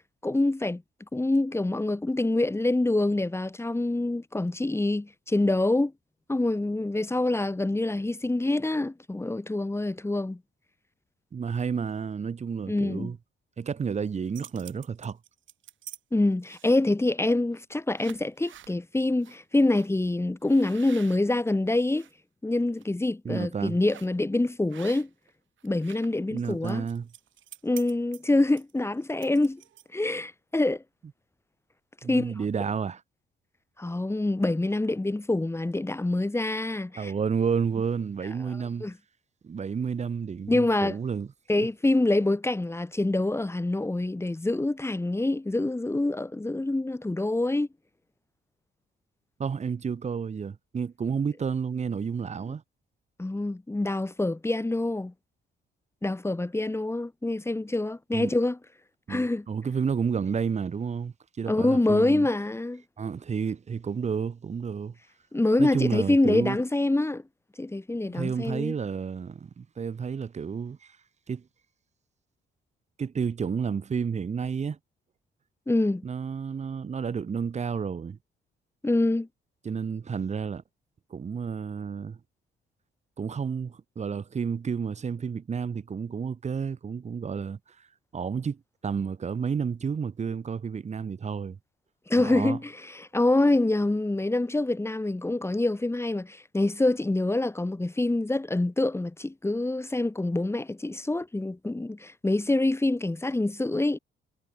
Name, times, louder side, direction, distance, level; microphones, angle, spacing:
voice 1, 0.2-0.8 1.1-5.9 6.3-10.4 12.7-13.1 16.1-22.1 22.4-25.1 25.6-26.9 27.6-29.6 29.9-30.8 32.1-32.3 33.8-37.1 38.8-38.9 40.5-41.0 41.5-47.7 53.2-55.1 56.0-58.6 59.1-59.4 61.5-62.8 65.3-67.2 67.6-68.7 75.7-76.0 78.8-79.3 92.1-104.0, left 2 dB, 15° left, 2.1 m, -26 dB
voice 2, 11.3-13.2 13.6-15.2 23.2-23.8 26.3-27.1 32.0-33.0 37.0-38.9 39.4-41.3 41.6-41.7 49.4-52.6 58.1-58.3 59.1-62.3 63.0-65.0 65.6-66.6 68.1-71.0 71.3-71.4 73.0-74.8 76.0-78.2 79.6-80.6 81.1-82.2 83.2-87.6 88.1-91.6 92.2-92.6, right 6 dB, 35° right, 1.0 m, -31 dB
sound 1, 14.1-16.0 16.4-16.9 17.5-17.7 17.9-18.7 19.2-19.4 19.7-19.9 20.4-22.1 22.6-22.8 23.9-24.2 24.7-25.3 25.6-30.1, right 12 dB, 75° right, 5.3 m, -48 dB
cardioid pair, 90°, 20 cm